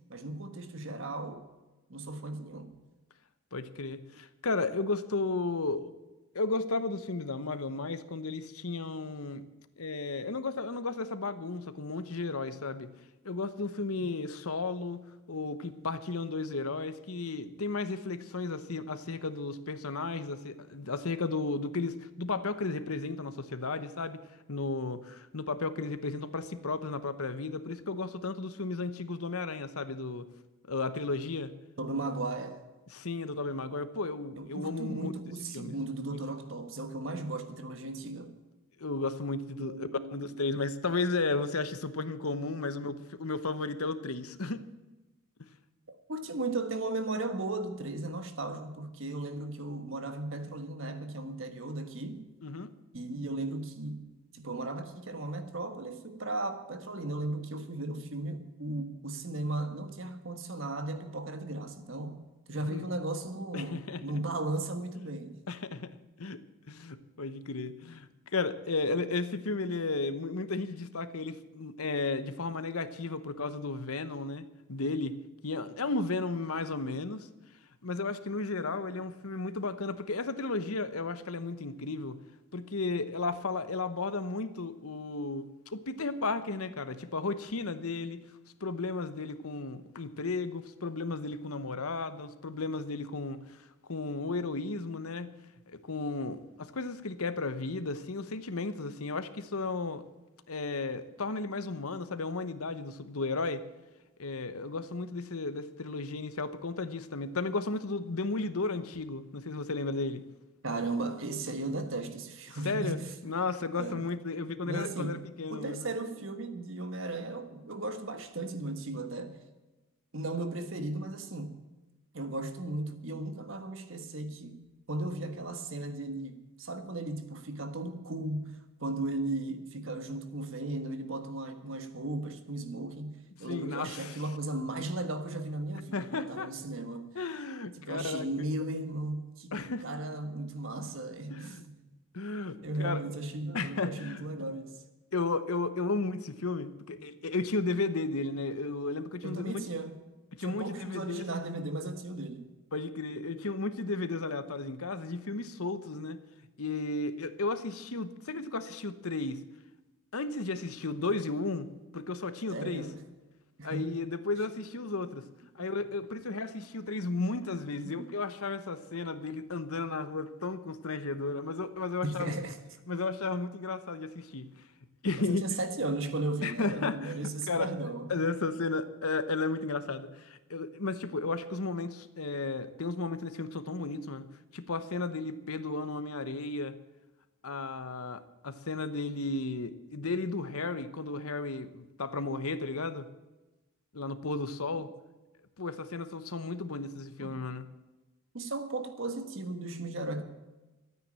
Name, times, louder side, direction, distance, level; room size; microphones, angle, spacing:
voice 1, 0.1-1.4 1.9-2.7 14.0-14.1 31.8-32.6 34.4-38.3 39.6-40.4 46.1-52.3 52.9-54.0 54.3-62.2 62.5-65.4 110.6-113.1 113.8-114.1 114.6-115.2 115.5-119.4 120.1-121.6 122.1-137.1 137.8-139.5 139.8-141.7 142.6-144.7 149.2-150.0 150.4-152.5 162.5-163.0 163.6-163.9 165.6-165.7 166.3-166.4 168.0-168.1 172.0-172.6 175.2-178.2 194.7-194.8 197.2-197.3 198.3-200.2, right 2 dB, 65° right, 1.5 m, -36 dB
voice 2, 3.5-5.9 6.3-9.4 9.8-12.9 13.2-15.0 15.3-24.2 24.5-30.3 30.7-31.5 32.9-35.1 35.5-35.7 38.8-44.6 45.4-45.5 52.4-52.7 62.7-62.9 63.5-64.0 65.5-65.9 66.2-66.4 66.7-75.2 75.4-77.3 77.8-82.2 82.5-88.2 88.6-93.6 93.9-95.3 95.7-100.0 100.5-103.6 104.2-110.2 112.5-113.0 113.2-115.9 133.5-134.2 135.9-136.5 137.1-138.3 139.5-139.8 141.3-141.6 142.1-143.0 143.5-144.3 145.1-149.6 150.3-151.2 152.7-156.2 156.6-159.4 160.1-161.7 161.9-162.9 163.6-165.2 165.5-172.3 172.9-174.5 175.0-175.4 176.4-177.2 177.5-177.7 178.1-184.3 184.5-186.8 187.4-193.1 193.9-194.9 195.6-197.6, left 3 dB, 85° left, 1.0 m, -34 dB
13.5 x 9.4 x 8.8 m
head